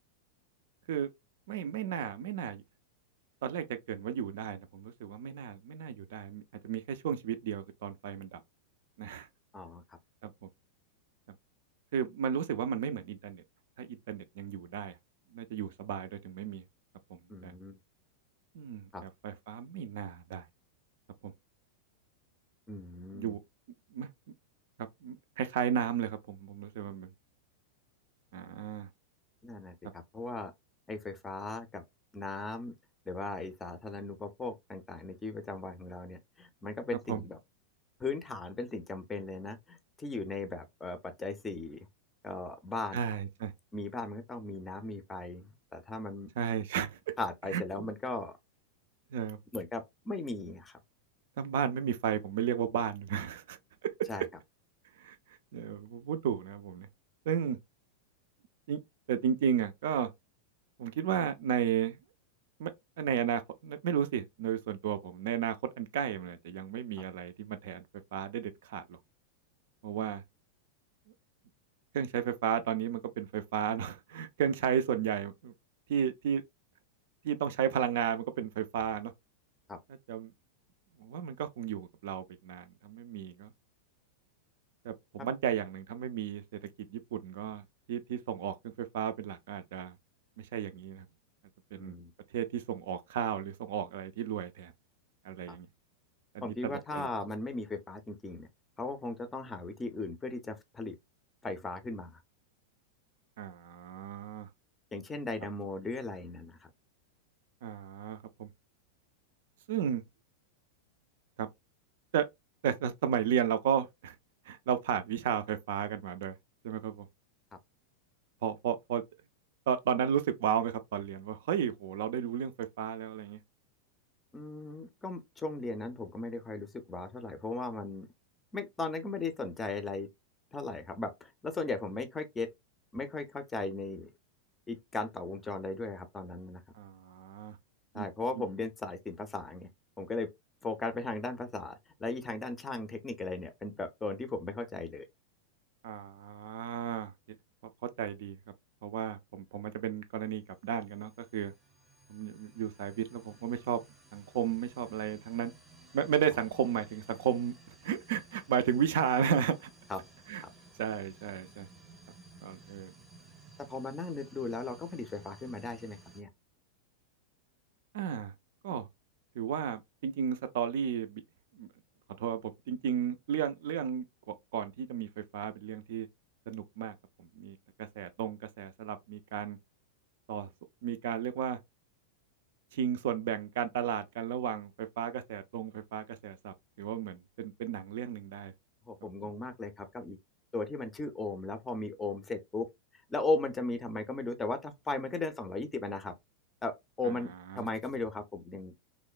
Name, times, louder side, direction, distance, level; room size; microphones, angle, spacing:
voice 1, 1.5-2.6 3.4-8.4 9.0-9.3 10.2-10.3 11.9-13.4 13.8-14.9 15.3-16.6 17.4-17.5 18.5-20.4 23.1-23.4 23.9-24.1 25.0-27.1 28.3-28.9 37.1-37.2 42.9-43.5 46.4-47.0 47.5-47.6 49.1-49.4 51.4-53.6 55.0-55.2 55.5-56.9 57.3-57.6 58.7-58.8 59.1-60.1 60.8-62.0 62.6-62.7 63.0-67.8 68.1-69.0 69.8-70.2 71.9-75.5 75.9-76.4 77.2-79.1 80.1-80.3 81.0-83.5 84.8-86.4 86.9-87.6 87.9-89.9 90.4-91.1 91.7-91.9 92.3-94.7 95.2-95.7 96.3-97.1 103.4-104.5 107.6-108.5 109.7-110.0 111.4-111.5 112.1-112.3 112.6-114.2 114.5-116.3 116.6-117.0 118.4-119.0 119.7-123.4 136.7-137.6 138.0-138.1 145.8-147.1 147.8-148.4 148.8-151.5 152.1-153.8 154.1-155.5 155.9-157.5 157.8-159.7 160.3-160.4 160.8-161.7 162.4-162.9 167.9-168.3 168.6-168.9 169.4-171.2 171.5-171.7 172.2-176.1 176.5-176.9 177.2-179.6 180.3-180.5 180.8-181.6 182.7-188.5 197.0-197.1 197.5-197.7, right 8 dB, 60° right, 0.3 m, -33 dB
voice 2, 17.3-17.8 18.9-19.0 22.7-23.4 29.4-30.5 30.9-31.8 32.1-32.7 33.1-37.4 38.0-41.9 42.2-43.0 43.7-46.3 47.2-48.3 49.5-50.8 54.1-54.3 79.7-79.8 85.2-85.3 91.8-92.1 95.5-95.6 96.4-98.5 98.8-101.0 101.4-102.2 104.9-106.7 124.3-128.1 128.5-130.1 130.5-132.5 132.9-134.1 134.7-136.6 137.9-139.7 140.0-140.3 140.6-145.1 159.9-160.0 163.7-166.3 188.9-190.2 190.5-192.7 193.1-196.1 196.6-197.3 197.6-198.7, left 3 dB, 15° left, 0.5 m, -37 dB
sound 1, 150.5-166.2, right 3 dB, 20° right, 0.7 m, -57 dB
3.0 x 2.0 x 2.2 m
figure-of-eight pair, 95°, 0 cm